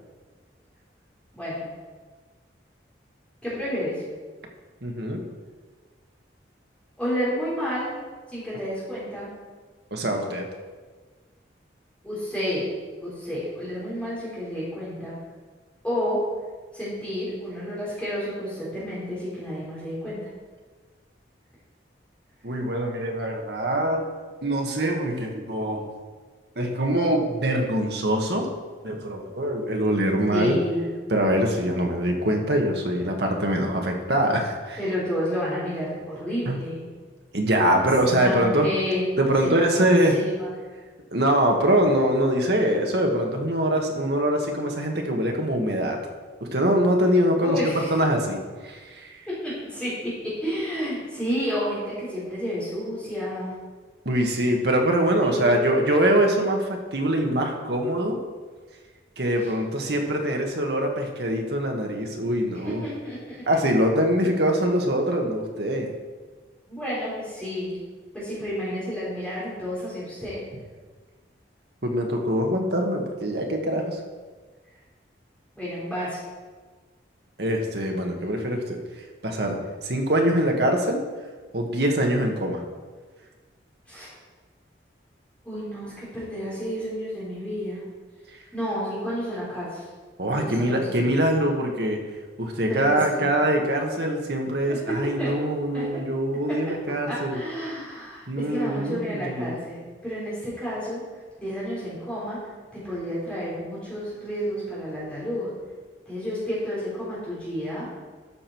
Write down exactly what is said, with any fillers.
Bueno, ¿qué prefieres? Uh-huh. Oler muy mal sin que te des cuenta. O sea, usted. Usted, usted, oler muy mal sin que se dé cuenta. O sentir un olor asqueroso constantemente sin que nadie más se dé cuenta. Uy, bueno, mire, la verdad, no sé, porque tipo, es como vergonzoso de pronto el, el oler mal, pero a ver, si yo no me doy cuenta, yo soy la parte menos afectada. Pero todos lo van a mirar horrible. Ya, pero o sea, de pronto, de pronto ese, no, pero no, no dice eso, de pronto es un olor, as- un olor así como esa gente que huele como a humedad. Usted no, no ha tenido, no ha conocido Uy, personas así. sí, sí, o gente que siempre se ve sucia. Uy, sí, pero, pero bueno, o sea, yo, yo veo eso más factible y más cómodo que de pronto siempre tener ese olor a pescadito en la nariz. Uy, no. Así los damnificados son los otros, no usted. Bueno, pues sí, pues sí, pero imagínese las miradas de todos hacia usted. Pues me tocó aguantarme, porque ya qué carajos. Bueno, vas. Este, bueno, ¿qué prefiere usted? ¿Pasar cinco años en la cárcel o diez años en coma? Uy, no, es que perder así diez años de mi vida. No, cinco años en la cárcel. Oh, qué milagro, qué milagro, porque usted cada, cada de cárcel siempre es, ay, no, no, yo odio la cárcel. No, Es que va mucho bien a la no. cárcel, pero en este caso, diez años en coma te podría traer muchos riesgos para la salud. Entonces yo despierto de ese coma tullida.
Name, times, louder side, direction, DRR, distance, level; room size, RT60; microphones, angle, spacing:
voice 1, 3.4-4.0 7.0-7.9 8.3-9.3 12.0-12.7 13.0-15.1 15.8-16.2 16.7-20.2 30.3-30.9 34.8-36.9 37.8-39.1 39.6-40.5 47.4-47.9 49.3-53.5 55.2-55.5 59.4-59.5 62.6-63.4 66.7-67.7 68.1-70.5 75.6-76.2 83.9-84.1 85.4-87.8 88.5-89.9 90.3-91.1 92.7-93.3 94.7-95.3 95.7-95.9 96.5-96.6 97.1-101.0 101.4-102.4 102.7-105.5 106.1-107.9, equal, 5° left, -10 dB, 3.5 m, -30 dB
voice 2, 4.8-5.2 9.9-10.4 22.4-24.1 24.4-25.8 26.6-28.5 28.8-30.6 31.1-34.8 36.4-36.6 37.3-38.7 39.2-40.1 41.1-46.0 46.5-49.2 54.0-58.2 59.2-62.8 63.5-65.9 71.8-74.0 77.4-78.8 79.2-79.6 79.8-81.0 81.5-82.6 90.2-92.0 92.4-97.4 98.3-99.5, right 1 dB, 65° right, 2 dB, 1.5 m, -23 dB
12.5 x 6.2 x 4.5 m, 1.4 s
head